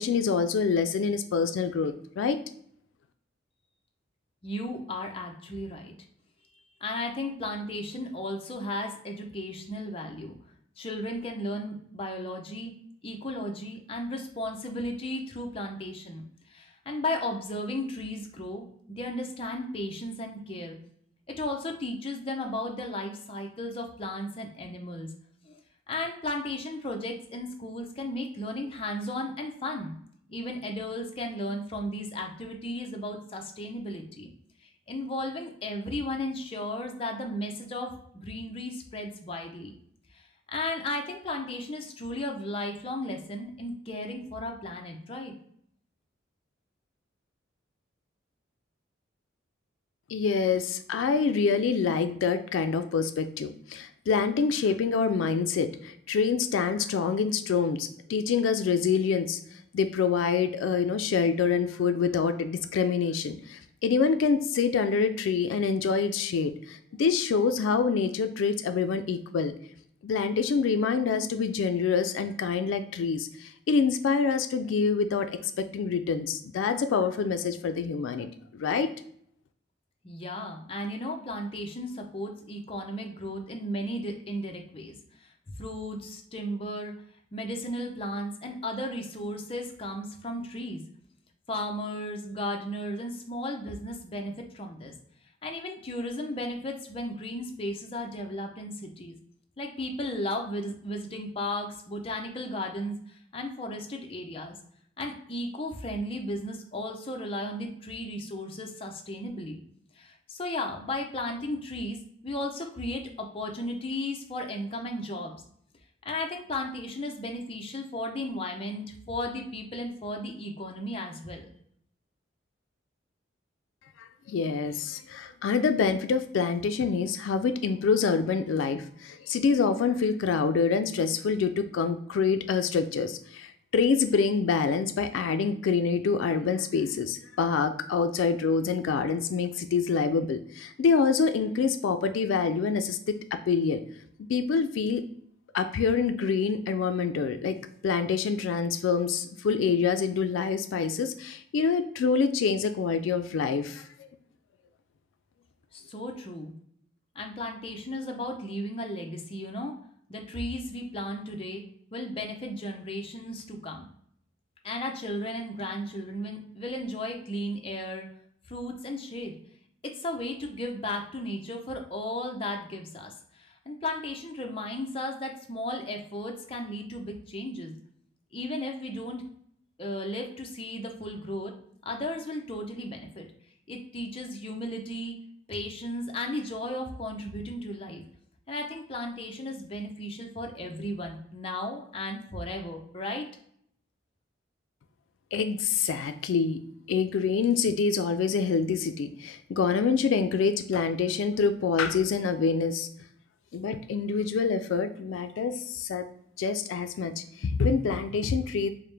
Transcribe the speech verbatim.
is also a lesson in his personal growth, right? You are actually right. And I think plantation also has educational value. Children can learn biology, ecology, and responsibility through plantation. And by observing trees grow, they understand patience and care. It also teaches them about the life cycles of plants and animals. And plantation projects in schools can make learning hands on and fun. Even adults can learn from these activities about sustainability. Involving everyone ensures that the message of greenery spreads widely. And I think plantation is truly a lifelong lesson in caring for our planet, right? Yes, I really like that kind of perspective. Planting shaping our mindset. Trees stand strong in storms, teaching us resilience. They provide, uh, you know, shelter and food without discrimination. Anyone can sit under a tree and enjoy its shade. This shows how nature treats everyone equal. Plantation remind us to be generous and kind like trees. It inspires us to give without expecting returns. That's a powerful message for the humanity, right? Yeah, and you know, plantation supports economic growth in many di- indirect ways. Fruits, timber, medicinal plants, and other resources comes from trees. Farmers, gardeners, and small business benefit from this. And even tourism benefits when green spaces are developed in cities. Like people love vis- visiting parks, botanical gardens, and forested areas. And eco-friendly business also rely on the tree resources sustainably. So, yeah, by planting trees, we also create opportunities for income and jobs. And I think plantation is beneficial for the environment, for the people, and for the economy as well. Yes. Another benefit of plantation is how it improves urban life. Cities often feel crowded and stressful due to concrete uh, structures. Trees bring balance by adding greenery to urban spaces. Park, outside roads, and gardens make cities livable. They also increase property value and aesthetic appeal. People feel appear in green environmental like plantation transforms full areas into live spices. You know, it truly changes the quality of life. So true. And plantation is about leaving a legacy, you know. The trees we plant today will benefit generations to come. And our children and grandchildren will, will enjoy clean air, fruits, and shade. It's a way to give back to nature for all that gives us. And plantation reminds us that small efforts can lead to big changes. Even if we don't uh, live to see the full growth, others will totally benefit. It teaches humility, patience, and the joy of contributing to life. And I think plantation is beneficial for everyone, now and forever, right? Exactly. A green city is always a healthy city. Government should encourage plantation through policies and awareness. But individual effort matters such just as much. When plantation trees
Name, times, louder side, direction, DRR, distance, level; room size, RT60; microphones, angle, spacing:
voice 1, 0.0-2.4 50.1-69.5 70.0-78.3 78.5-78.9 124.0-143.8 144.3-145.0 145.5-147.6 147.8-154.1 195.3-196.6 196.9-202.9 203.5-206.1 206.4-208.7, left 5 dB, 85° left, 9 dB, 0.3 m, -26 dB
voice 2, 4.4-5.9 6.8-10.4 10.8-12.7 13.0-16.2 16.5-20.8 21.4-25.1 25.5-25.6 25.9-29.9 30.3-34.3 34.9-39.7 40.1-40.2 40.5-45.3 80.0-84.9 85.2-85.3 85.6-86.9 87.3-90.8 91.5-94.9 95.4-99.1 99.6-104.6 105.0-109.6 110.0-112.0 112.2-115.3 116.0-121.5 155.7-156.5 157.2-159.7 160.1-161.6 161.9-163.8 164.6-168.1 168.5-169.4 169.8-177.8 178.3-179.2 179.8-181.5 181.8-183.3 183.7-185.2 185.5-188.0 188.5-193.3, left 1 dB, 30° left, 2 dB, 0.5 m, -35 dB
4.7 x 2.0 x 3.3 m, 0.65 s
head